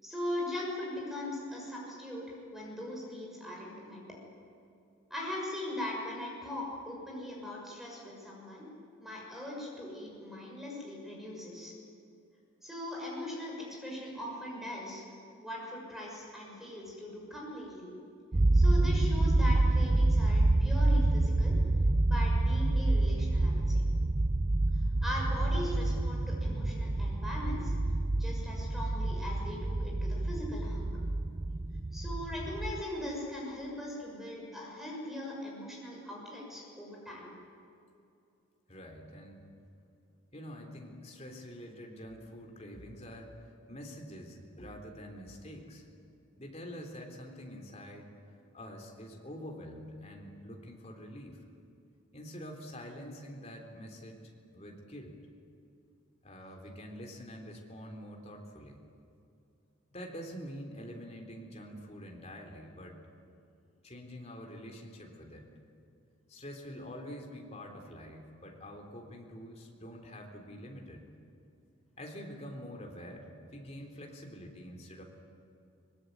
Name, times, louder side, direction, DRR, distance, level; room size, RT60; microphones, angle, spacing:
voice 1, 0.0-4.0 5.1-8.7 9.0-11.7 12.6-15.0 15.4-17.9 18.5-21.6 22.0-23.8 24.7-27.7 28.2-31.0 31.9-37.3, left 1 dB, ahead, -3 dB, 6.4 m, -40 dB
sound 1, 18.3-32.8, right 2 dB, 30° right, 0.5 m, -28 dB
voice 2, 38.7-39.5 40.3-45.9 46.4-48.1 48.5-51.4 52.1-54.2 54.5-55.2 56.2-58.8 59.9-63.0 63.8-65.5 66.3-71.0 72.0-75.0, equal, 30° left, 2 dB, 3.5 m, -46 dB
24.0 x 21.5 x 9.4 m, 2.6 s
head